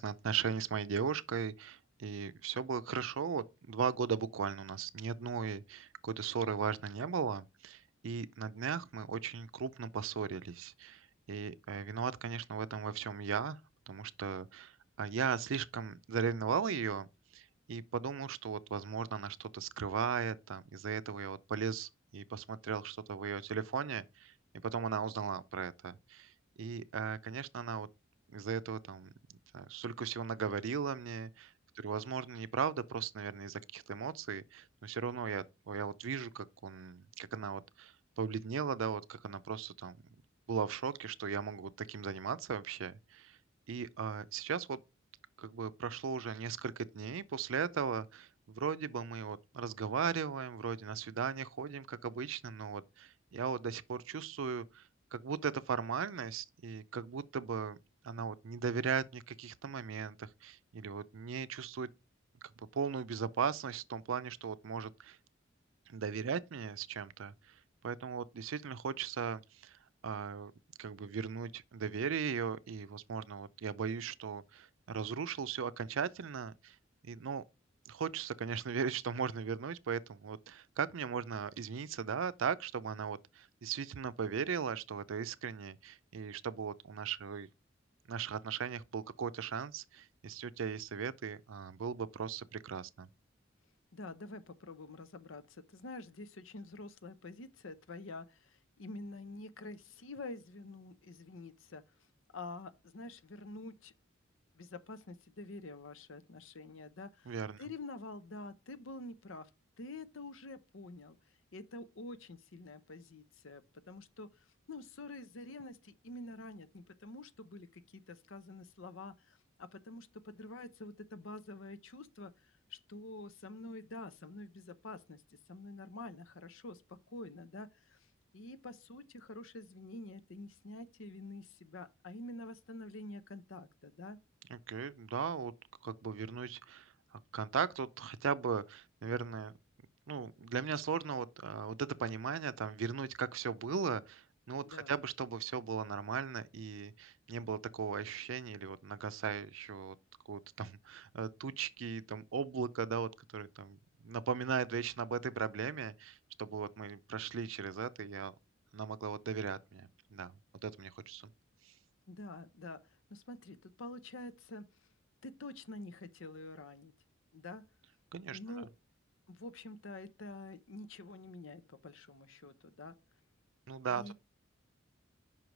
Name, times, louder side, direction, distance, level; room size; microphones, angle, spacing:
voice 1, 0.0-13.6 13.9-17.1 17.3-24.3 24.6-26.3 26.6-27.9 28.3-29.1 29.5-40.0 40.5-43.4 43.7-44.8 45.4-54.8 55.1-57.8 58.0-61.9 62.4-65.2 65.9-67.3 67.8-69.8 70.0-70.5 70.8-76.8 77.0-77.4 77.9-87.5 88.1-93.1 107.3-107.6 134.5-135.5 135.8-139.5 140.1-150.0 150.3-158.3 158.7-160.3 160.6-161.3 168.1-168.4 173.7-174.1, right 6 dB, 90° right, 0.5 m, -37 dB
voice 2, 93.9-98.5 98.8-101.8 102.3-103.9 104.5-107.3 107.6-109.5 109.8-111.2 111.5-114.3 114.7-122.3 122.7-125.2 125.5-126.8 127.1-128.0 128.3-134.2 144.6-144.9 162.1-162.8 163.1-164.6 165.2-166.9 167.3-167.6 168.3-168.7 169.3-172.9 173.9-174.1, left 2 dB, 85° left, 0.7 m, -47 dB
5.6 x 4.7 x 5.1 m
head